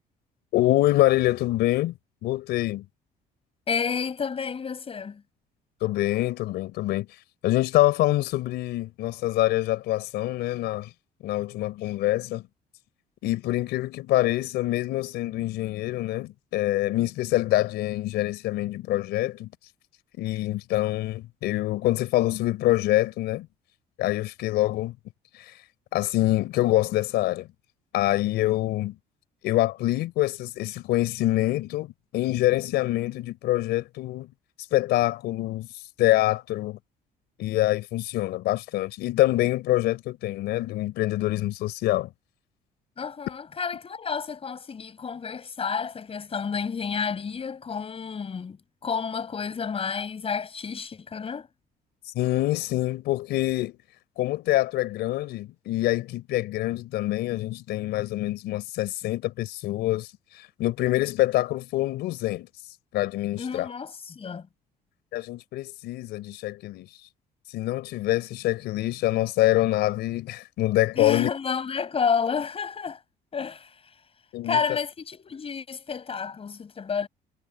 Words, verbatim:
Oi, Marília, tudo bem? Voltei. Ei, tô bem, e você? Tô bem, tô bem, tô bem. A gente estava falando sobre nossas áreas de atuação, né, na, na última conversa. E por incrível que pareça, mesmo eu sendo engenheiro, né, é, minha especialidade é em gerenciamento de projeto. E então, eu, quando você falou sobre projeto, né, aí eu fiquei logo assim, que eu gosto dessa área. Aí eu, eu aplico essas, esse conhecimento em gerenciamento de projeto, espetáculos, teatro, e aí funciona bastante. E também o projeto que eu tenho, né, do empreendedorismo social. Aham, cara, que legal você conseguir conversar essa questão da engenharia com, com uma coisa mais artística, né? Sim, sim, porque como o teatro é grande e a equipe é grande também, a gente tem mais ou menos umas sessenta pessoas. No primeiro espetáculo foram duzentas para administrar. Nossa, A gente precisa de checklist. Se não tivesse checklist, a nossa aeronave não decola e nem não decola. tem Cara, muita. mas que tipo de espetáculo você trabalha?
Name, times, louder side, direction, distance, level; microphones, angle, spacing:
voice 1, 0.5-1.9 2.2-2.8 5.8-7.1 7.4-10.9 11.2-12.4 13.2-19.5 20.2-23.5 24.0-24.9 25.3-25.6 25.9-27.5 27.9-29.0 29.4-34.3 34.7-35.7 36.0-36.8 37.4-42.1 52.1-53.8 54.2-60.1 60.3-62.5 62.9-63.7 65.1-66.9 67.5-71.3 74.3-74.6, left 16 dB, 80° left, 4.0 m, -25 dB
voice 2, 3.7-5.2 43.0-51.5 63.4-64.5 71.0-73.0 73.3-73.9 74.4-77.1, left 6 dB, 35° left, 6.1 m, -30 dB
cardioid pair, 110°, 17 cm